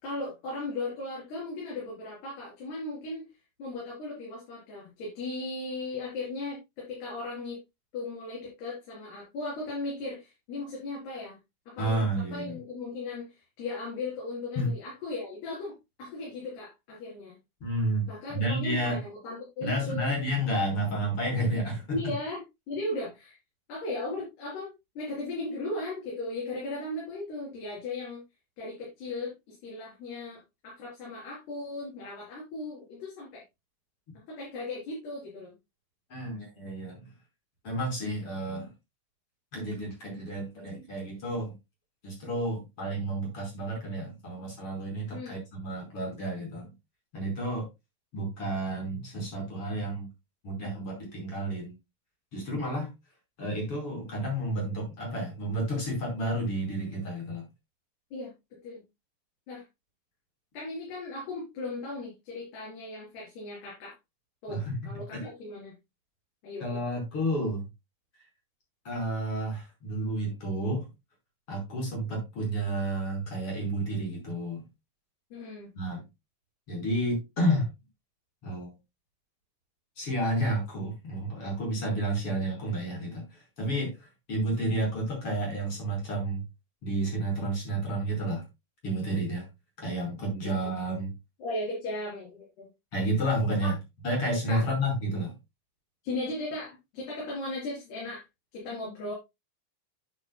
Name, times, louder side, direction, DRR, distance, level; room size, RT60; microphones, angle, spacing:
voice 1, 0.0-3.3 3.6-7.6 7.9-11.4 11.8-17.4 18.1-20.1 21.9-23.4 23.7-28.2 28.6-33.4 34.3-35.6 45.1-45.4 58.1-58.3 58.6-58.8 59.5-59.7 60.5-63.9 64.4-65.7 66.4-66.6 75.3-75.7 90.4-90.5 91.4-92.7 93.6-93.7 94.5-94.6 96.0-98.2 98.5-99.1, left 2 dB, 55° left, -5 dB, 6.1 m, -37 dB
voice 2, 11.8-12.6 14.6-14.7 17.6-19.0 19.6-22.1 36.1-37.0 37.6-38.7 39.5-41.5 42.0-46.7 47.1-47.7 48.1-50.1 50.4-51.7 52.3-52.9 53.4-57.5 64.5-65.2 66.6-67.6 68.9-70.9 71.5-74.6 75.8-76.0 76.7-77.7 78.4-78.7 80.0-86.4 86.8-88.4 88.8-89.5 89.8-91.1 92.9-93.8 94.0-95.3, right 1 dB, 30° left, 0 dB, 5.2 m, -31 dB
10.5 x 9.3 x 2.3 m, 0.22 s
omnidirectional pair, 5.6 m